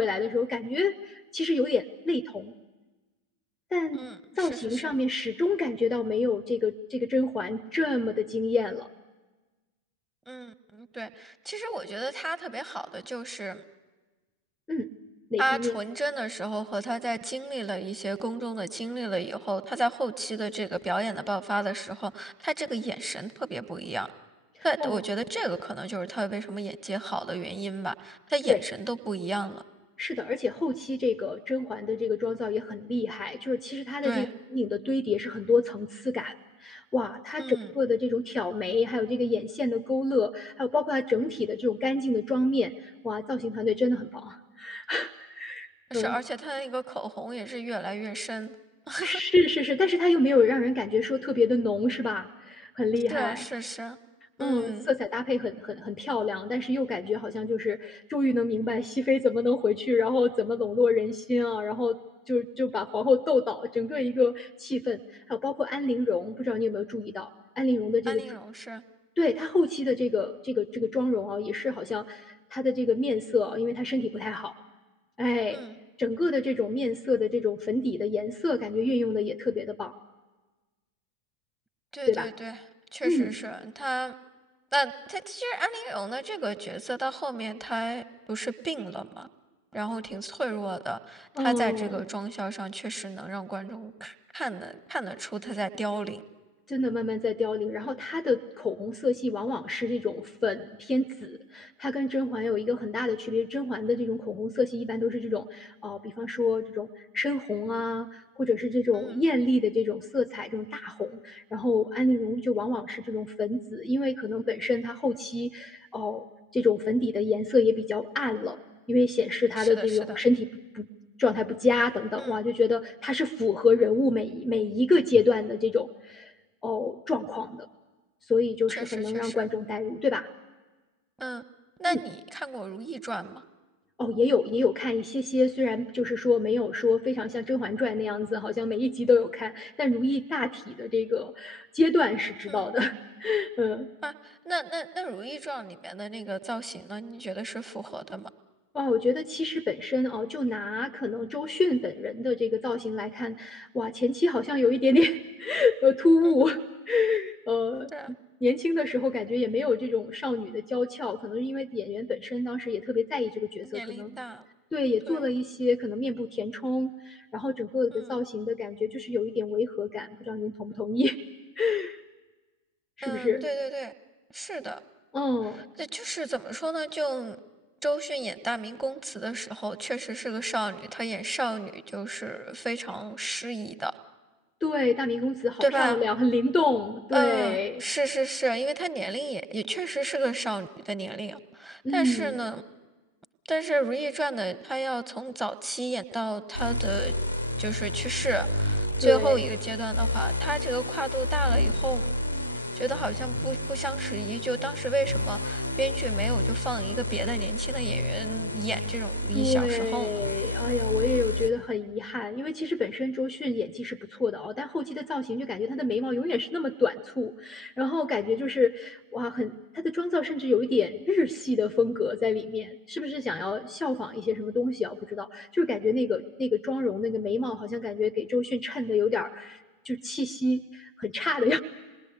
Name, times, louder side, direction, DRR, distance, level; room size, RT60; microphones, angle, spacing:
voice 1, 0.0-2.5 3.7-4.1 4.4-8.9 14.7-14.9 15.3-15.8 24.6-25.0 28.5-28.6 30.0-34.3 34.5-46.2 49.0-53.5 54.4-62.0 62.3-67.3 67.6-68.2 69.2-74.6 75.2-75.6 76.0-79.9 82.1-82.3 83.0-83.4 91.4-92.0 96.7-116.2 116.5-118.6 118.9-120.5 120.7-120.9 121.2-126.3 126.6-127.7 128.3-130.3 131.9-132.0 134.0-143.9 148.7-157.9 158.4-164.2 164.7-171.2 171.6-172.0 173.0-173.5 175.1-175.7 184.6-187.8 191.8-192.4 199.0-199.4 209.3-229.6 229.8-231.6, left 3 dB, 15° left, 13 dB, 0.7 m, -27 dB
voice 2, 3.9-4.9 10.3-13.6 15.4-24.1 24.6-29.6 34.0-34.3 37.4-37.7 45.9-48.5 48.9-49.2 53.1-54.0 54.4-54.9 68.1-68.8 75.5-75.8 81.9-82.5 82.9-84.1 84.7-88.0 88.3-89.3 89.7-96.2 108.9-109.2 119.5-120.2 122.2-122.4 128.8-129.5 131.2-131.4 131.8-133.4 142.5-142.6 144.0-148.3 156.2-156.5 157.9-158.1 163.6-164.4 165.1-165.3 167.9-168.2 173.0-173.9 174.3-174.8 175.8-177.4 177.8-183.9 185.6-186.0 187.1-192.6 193.5-197.1 197.6-202.0 202.7-210.2, right 2 dB, 10° right, 10 dB, 1.1 m, -32 dB
sound 1, 196.5-211.5, left 1 dB, 85° left, 0.7 m, -29 dB
27.5 x 20.5 x 8.4 m, 1.2 s
figure-of-eight pair, 90°, 0 cm